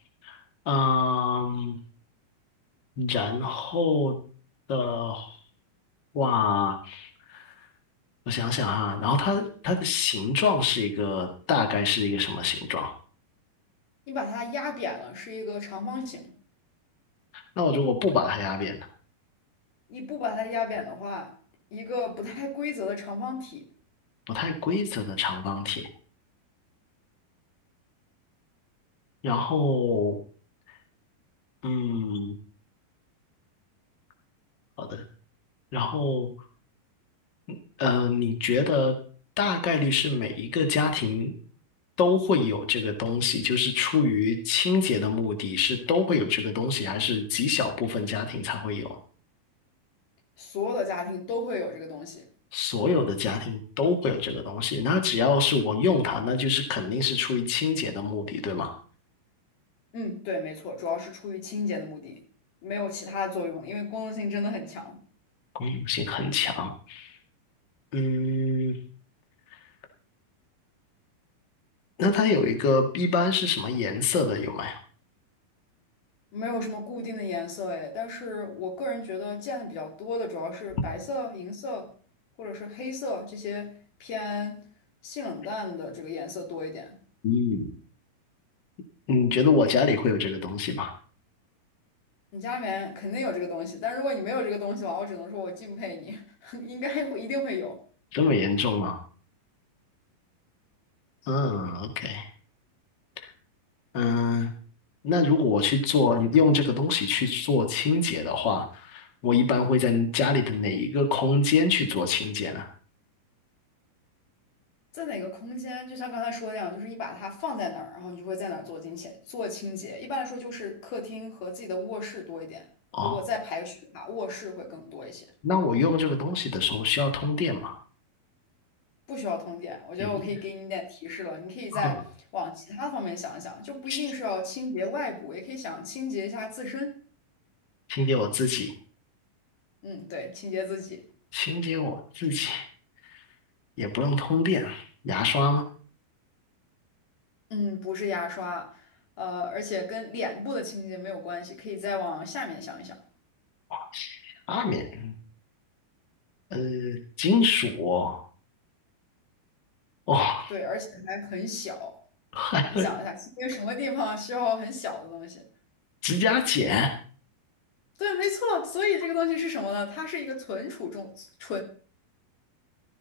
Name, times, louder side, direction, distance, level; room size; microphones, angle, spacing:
voice 1, 0.7-1.8 3.0-4.2 4.7-5.4 6.1-7.5 8.3-12.9 17.3-18.8 24.3-25.9 29.2-30.2 31.6-32.4 34.8-35.0 35.7-36.3 37.5-39.0 39.4-41.3 42.0-48.9 52.5-58.7 65.6-67.1 67.9-68.8 72.0-74.8 87.2-87.7 89.1-90.9 98.1-99.0 101.3-102.3 103.2-103.3 103.9-104.5 105.0-112.7 122.9-123.2 125.4-127.8 130.0-130.3 131.7-131.9 133.9-134.0 137.9-138.7 141.3-142.7 143.0-143.2 143.8-145.6 153.7-155.1 156.5-158.2 160.1-160.5 162.3-162.9 166.0-166.9, left 4 dB, 40° left, 1.9 m, -25 dB
voice 2, 14.1-16.3 19.9-21.3 21.7-23.6 50.4-52.2 59.9-62.2 62.6-65.0 76.3-81.9 82.4-83.8 84.0-84.6 85.0-87.0 92.3-97.8 114.9-122.7 123.0-125.3 129.1-132.1 132.3-137.0 139.8-141.0 147.5-148.8 149.2-153.0 160.5-162.0 162.7-165.5 168.0-171.6, left 4 dB, 80° left, 4.7 m, -33 dB
15.0 x 14.5 x 4.1 m
omnidirectional pair, 4.2 m